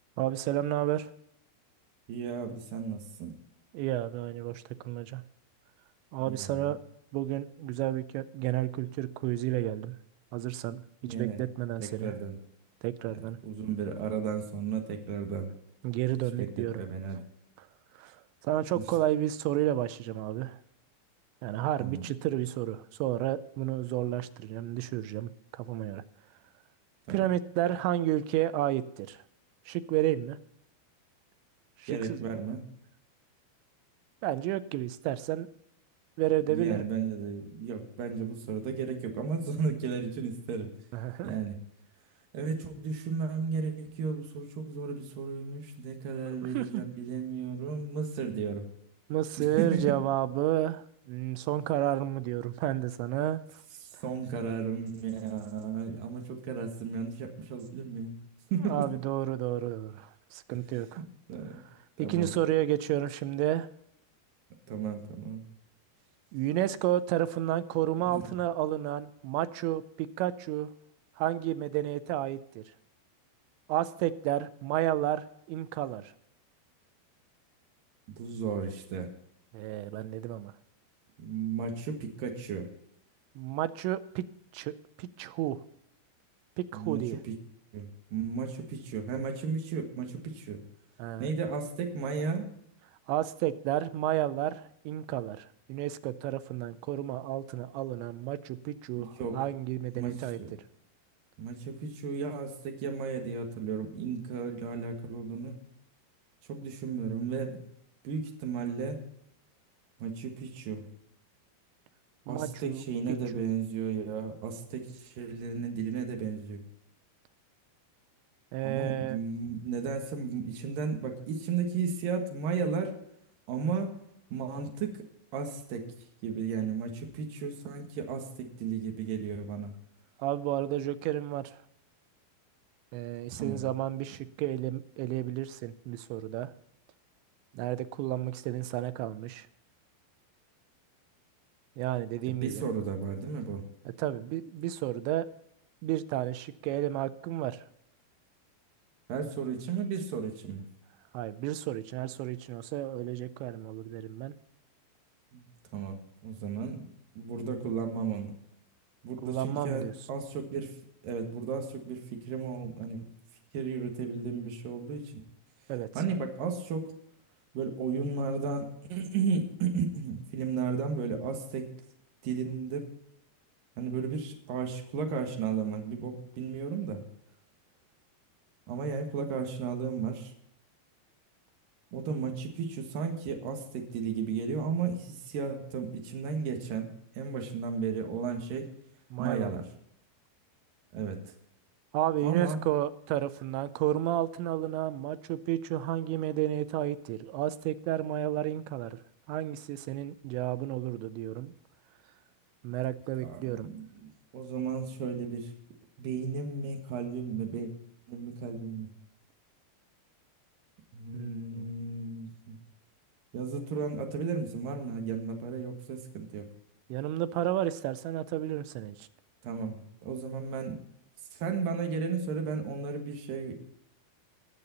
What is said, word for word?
Abi selam, ne haber? İyi abi sen nasılsın? İyi abi, aynı boş takılmaca. Abi sana İyi. bugün güzel bir kö- genel kültür quiz'i ile geldim. Hazırsan hiç Yine bekletmeden seni tekrardan evet, tekrardan uzun bir aradan sonra tekrardan geri hiç döndük bekletme diyorum. beni hadi. Sana çok kolay bir soruyla başlayacağım abi. Yani harbi Tamam. çıtır bir soru. Sonra bunu zorlaştıracağım, düşüreceğim kafama göre. Tamam. Piramitler hangi ülkeye aittir? Şık vereyim mi? Şıksız. Gerek verme. Bence yok gibi, istersen Yani verebilirim. bence de yok. Bence bu soruda gerek yok ama sonrakiler için isterim. Yani evet, çok düşünmem gerekiyor. Bu soru çok zor bir soruymuş. Ne karar vereceğim bilemiyorum. Mısır diyorum. Mısır cevabı. Hmm, son kararım mı diyorum ben de sana. Son kararım ya. Ama çok kararsızım. Yanlış yapmış olabilir miyim? Abi doğru doğru doğru. Sıkıntı yok. İkinci Tamam. soruya geçiyorum şimdi. Tamam tamam. UNESCO tarafından koruma altına alınan Machu Picchu hangi medeniyete aittir? Aztekler, Mayalar, İnkalar. Bu zor işte. Ee, ben dedim ama. Machu Picchu. Machu Picchu, Picchu, Picchu Machu diye. Picchu. Machu Picchu. Ha, Machu Picchu. Machu Picchu. Ha. Neydi? Aztek, Maya. Aztekler, Mayalar, İnkalar. UNESCO tarafından koruma altına alınan Machu Picchu Yok. hangi medeniyete Machu, aittir? Machu Picchu ya Aztek ya Maya diye hatırlıyorum. İnka ile alakalı olduğunu çok düşünmüyorum ve büyük ihtimalle Machu Picchu. Aztek Machu şeyine de Picchu. benziyor ya. Aztek şeylerine, diline de benziyor. Ama Ee, mm, nedense içimden bak, içimdeki hissiyat Mayalar ama mantık Aztek gibi, yani Machu Picchu sanki Aztek dili gibi geliyor bana. abi bu arada Joker'im var. Ee, istediğin Tamam. zaman bir şıkkı ele, eleyebilirsin bir soruda. Nerede kullanmak istediğin sana kalmış. Yani dediğim Bir gibi. soru da var değil mi bu? E tabii bir, bir soruda bir tane şıkkı eleme hakkın var. Her soru için mi, bir soru için mi? Hayır, bir soru için, her soru için olsa öyle Joker mi olur derim ben. Tamam. O zaman burada kullanmam onu. Burada çünkü Kullanmam diyorsun. az çok bir evet, burada az çok bir fikrim ol, hani fikir yürütebildiğim bir şey olduğu için. Evet. Hani bak, az çok böyle oyunlardan filmlerden böyle Aztek dilinde hani böyle bir aşık kulak aşinalığım var. Bir bok bilmiyorum da. Ama yani kulak aşinalığım var. O da Machu Picchu sanki Aztek dili gibi geliyor ama hissiyatım, içimden geçen en başından beri olan şey Mayalar. Mayalar. Evet. Abi Ama UNESCO tarafından koruma altına alınan Machu Picchu hangi medeniyete aittir? Aztekler, Mayalar, İnkalar. Hangisi senin cevabın olurdu diyorum. Merakla bekliyorum. am, o zaman şöyle bir, beynim mi kalbim mi, beynim mi kalbim mi? Hmm. Hmm. Yazı Turan atabilir misin? Var mı yanına para, yoksa sıkıntı yok. Yanımda para var, istersen atabilirim senin için. Tamam. O zaman ben, sen bana geleni söyle, ben onları bir şey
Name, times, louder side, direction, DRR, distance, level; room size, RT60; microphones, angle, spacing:
voice 1, 0.2-1.1 3.7-5.2 6.1-6.8 7.1-10.0 10.3-12.1 12.8-13.4 15.8-16.8 18.0-20.6 21.4-26.0 27.1-29.2 29.7-30.4 31.8-32.3 34.2-35.5 36.2-36.9 40.9-41.3 46.5-46.8 49.1-53.4 53.9-54.0 58.6-61.0 62.0-63.7 66.3-70.7 71.2-72.6 73.7-76.1 79.5-80.5 83.4-84.3 84.5-85.6 86.6-87.2 91.0-91.3 93.1-100.4 112.3-112.8 118.5-119.2 130.2-131.6 132.9-136.5 137.5-139.5 141.8-142.6 144.0-145.3 145.8-147.6 151.1-154.3 159.2-159.9 165.7-165.9 189.1-189.5 191.9-199.0 199.3-201.5 202.6-203.7 211.1-211.7 216.9-219.1, right 13 dB, 90° right, 13 dB, 3.0 m, -31 dB
voice 2, 2.1-3.3 6.3-6.7 11.0-11.4 11.8-12.4 13.4-15.5 16.1-17.2 21.8-22.1 27.1-27.2 31.9-32.6 36.5-40.7 41.2-41.6 42.3-48.7 49.4-49.9 54.0-58.2 58.5-58.8 60.7-61.0 61.3-61.6 62.0-62.3 64.7-65.4 68.1-68.3 78.1-79.1 81.2-82.7 86.7-87.3 87.7-90.6 91.2-92.5 98.9-99.4 99.9-100.5 101.4-105.6 106.5-107.6 108.0-109.0 110.0-110.9 112.3-116.6 118.6-123.0 123.5-124.0 124.3-125.0 125.3-125.9 126.2-129.7 133.3-133.7 142.3-143.6 149.1-150.7 155.3-156.9 157.2-158.3 159.0-160.7 161.0-163.1 163.5-165.2 165.9-166.9 167.5-171.7 172.2-172.9 173.8-177.0 178.7-180.3 181.9-188.7 189.2-189.6 190.9-191.2 192.2-192.6 203.2-205.5 206.0-207.7 208.1-208.9 210.9-212.6 213.3-216.5 219.4-219.8 220.0-220.8 221.3-223.7, right 6 dB, 60° right, 3 dB, 2.8 m, -34 dB
19.5 x 6.9 x 4.0 m, 0.75 s
omnidirectional pair, 5.1 m